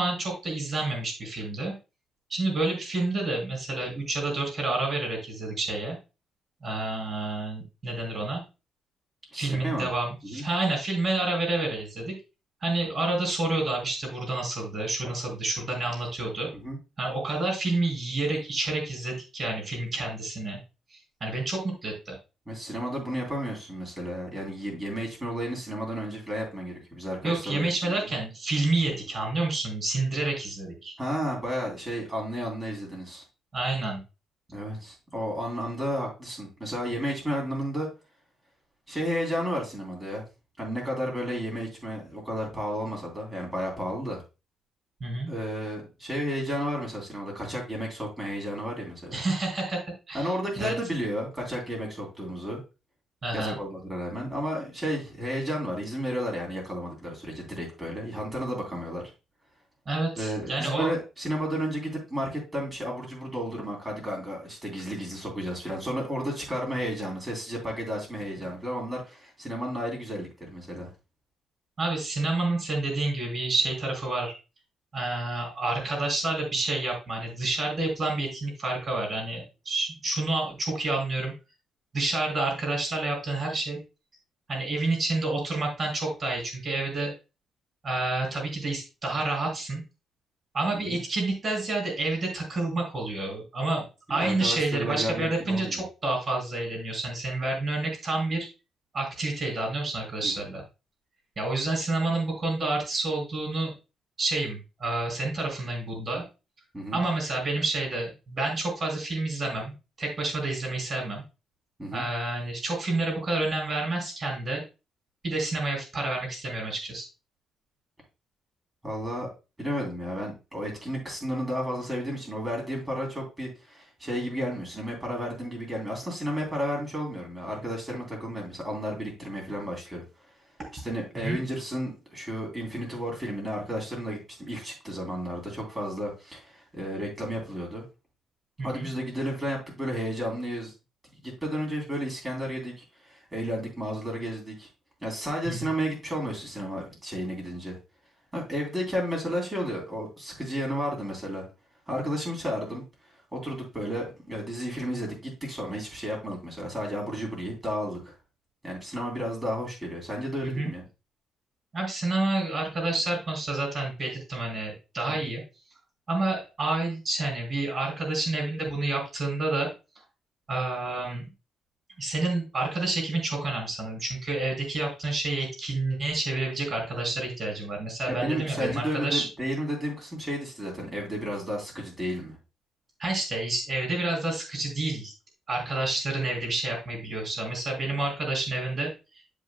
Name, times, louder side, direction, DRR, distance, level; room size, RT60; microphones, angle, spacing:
voice 1, 0.0-1.7 2.3-6.0 6.6-8.4 9.3-12.1 12.6-16.5 17.0-20.6 20.9-22.1 27.2-30.9 33.5-34.0 45.0-45.3 49.1-50.3 50.6-50.7 53.2-53.6 59.8-60.9 71.8-74.3 74.9-81.3 81.9-83.8 84.5-87.1 87.8-89.8 90.5-98.5 98.9-100.6 101.4-103.7 104.2-106.2 106.9-111.2 111.9-114.6 115.2-117.1 131.2-131.4 138.6-138.9 145.4-145.6 160.4-160.7 161.7-165.4 166.1-169.7 170.5-171.3 172.0-179.3 183.0-185.1 185.5-188.9, right 2 dB, 25° right, 2 dB, 3.1 m, -29 dB
voice 2, 9.3-9.9 10.2-10.4 16.5-16.8 22.5-28.1 31.0-33.2 34.5-37.9 38.9-40.2 40.6-44.2 45.3-49.2 50.1-52.6 53.3-59.0 60.2-70.9 90.8-91.0 94.1-95.8 100.2-100.4 106.7-107.0 111.8-112.0 118.8-119.3 119.6-130.0 130.8-137.8 138.6-140.7 141.2-142.7 143.0-144.7 145.0-147.8 148.3-151.4 151.9-152.8 153.3-158.1 158.6-160.8 165.1-165.3 178.1-182.4, equal, 10° right, -1 dB, 3.1 m, -32 dB
11.0 x 5.0 x 2.2 m, 0.28 s
cardioid pair, 170°, 0 cm